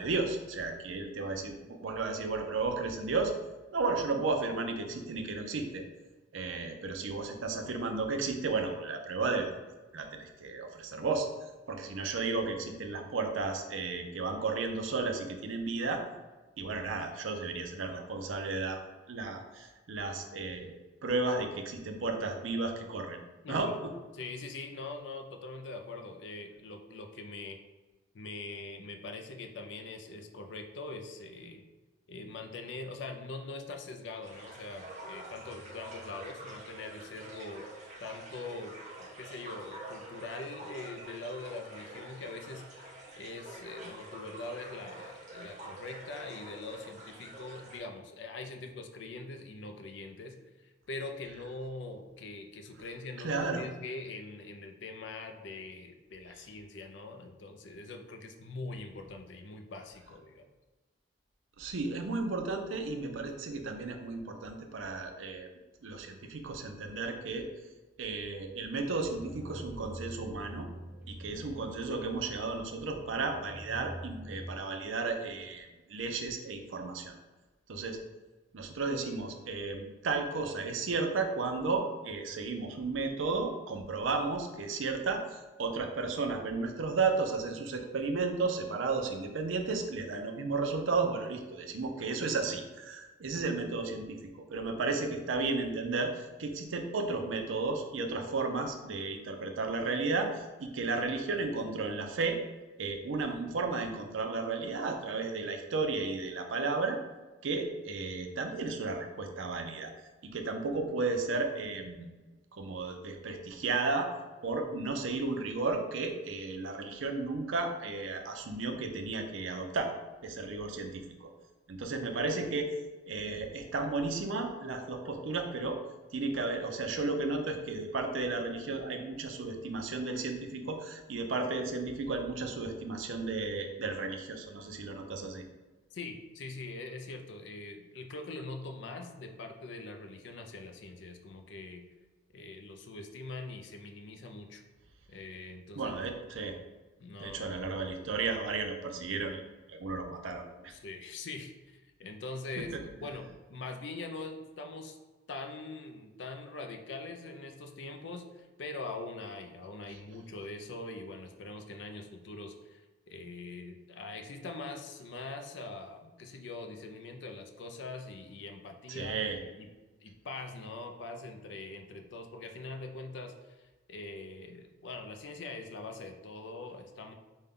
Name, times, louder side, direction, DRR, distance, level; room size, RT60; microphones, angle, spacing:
voice 1, 0.0-3.3 3.7-5.8 6.3-9.5 9.9-11.3 11.7-16.0 16.6-18.8 19.1-23.2 23.5-23.7 53.2-53.6 61.6-65.5 65.8-67.5 68.0-70.7 71.1-77.1 77.7-78.0 78.5-102.4 102.8-107.0 107.4-109.9 110.3-112.1 112.5-114.1 114.4-119.9 120.2-121.3 121.7-122.7 123.1-125.8 126.1-135.4 145.8-146.5 147.2-149.4 149.7-150.7 152.7-152.8 168.9-169.4, right 3 dB, 85° right, 5 dB, 0.6 m, -33 dB
voice 2, 24.1-27.6 28.1-31.6 32.1-37.7 38.0-38.7 39.0-50.4 50.6-60.5 135.9-141.8 142.3-144.6 145.1-145.9 147.0-147.6 150.7-155.0 155.3-169.7 170.0-177.1, left 3 dB, 65° left, 5 dB, 0.5 m, -43 dB
sound 1, 34.2-47.8, right 1 dB, 40° right, 1.0 m, -47 dB
sound 2, 69.0-74.6, right 1 dB, 10° right, 0.3 m, -45 dB
5.3 x 2.2 x 3.5 m, 1.2 s
head